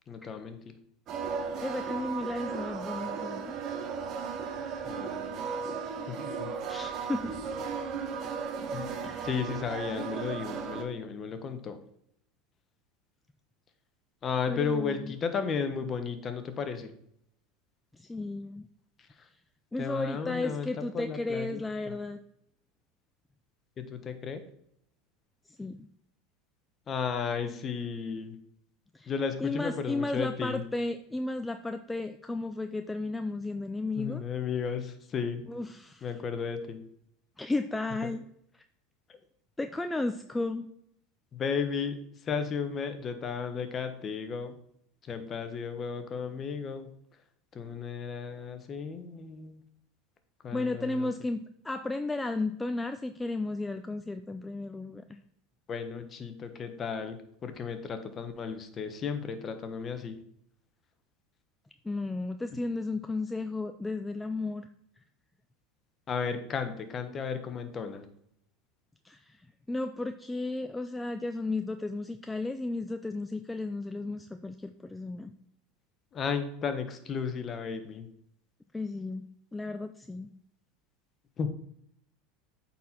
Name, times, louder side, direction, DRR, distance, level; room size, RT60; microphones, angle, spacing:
voice 1, 0.1-0.7 4.9-5.4 6.1-6.5 8.7-8.9 9.2-11.8 14.2-16.9 19.8-20.7 20.9-21.6 23.8-24.4 26.9-28.4 29.1-30.6 34.0-35.4 36.0-36.9 39.1-39.2 41.3-44.6 45.0-46.9 47.5-49.6 50.4-51.1 55.7-60.2 66.1-68.1 76.1-78.1 81.4-81.5, left 6 dB, 30° left, 8 dB, 1.0 m, -34 dB
sound 1, 1.1-10.8, right 6 dB, 45° right, 1.1 m, -35 dB
voice 2, 1.6-3.6 6.7-7.4 9.0-9.3 14.5-15.1 17.9-18.7 19.7-22.2 25.5-25.9 28.9-29.1 29.4-34.2 35.5-36.1 37.4-38.2 38.5-38.6 39.6-40.7 50.5-55.2 61.8-64.7 69.0-75.3 78.7-79.2 79.5-80.3, left 2 dB, 10° left, 8 dB, 0.4 m, -34 dB
8.3 x 4.3 x 4.3 m, 0.72 s
supercardioid pair, 115°, 0 cm